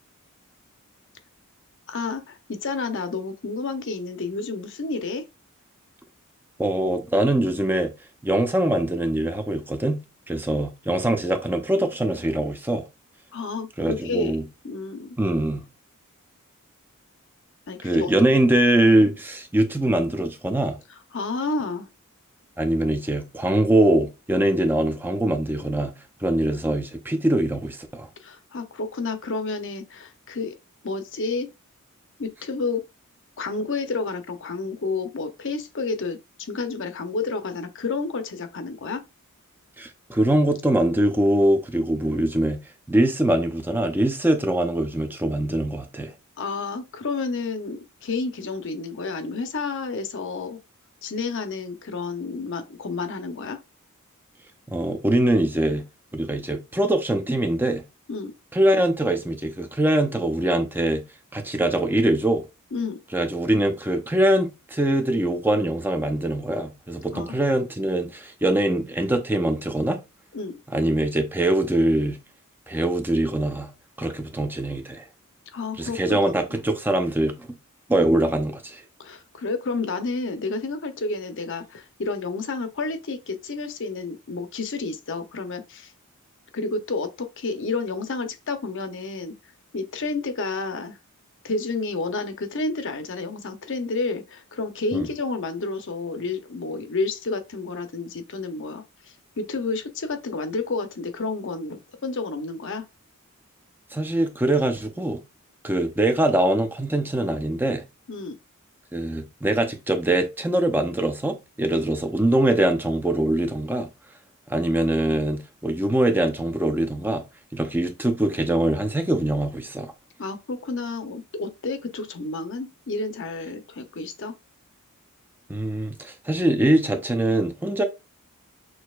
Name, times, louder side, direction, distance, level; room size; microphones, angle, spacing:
voice 1, 1.9-5.3 13.3-14.4 14.6-15.2 17.7-18.1 21.1-21.9 28.2-30.5 30.8-31.5 32.2-32.8 33.4-39.0 46.4-50.6 51.0-53.6 58.1-58.3 62.7-63.0 67.1-67.4 70.3-70.6 75.5-76.3 79.0-85.9 86.5-89.4 89.7-91.0 91.4-98.8 99.4-102.8 108.1-108.3 120.2-124.3, left 3 dB, 60° left, 0.7 m, -30 dB
voice 2, 6.6-7.9 8.2-12.8 13.8-14.4 15.2-15.6 17.8-20.8 22.6-28.1 39.8-42.6 42.9-46.1 54.7-55.8 56.1-57.8 58.5-61.0 61.3-62.5 63.1-70.0 70.7-72.2 72.7-73.7 74.0-75.0 75.8-77.5 77.9-78.8 94.9-95.1 103.9-105.2 105.6-107.8 108.9-113.9 114.5-117.2 117.5-119.9 125.5-127.8, right 1 dB, 10° right, 0.6 m, -23 dB
6.3 x 2.8 x 2.4 m
head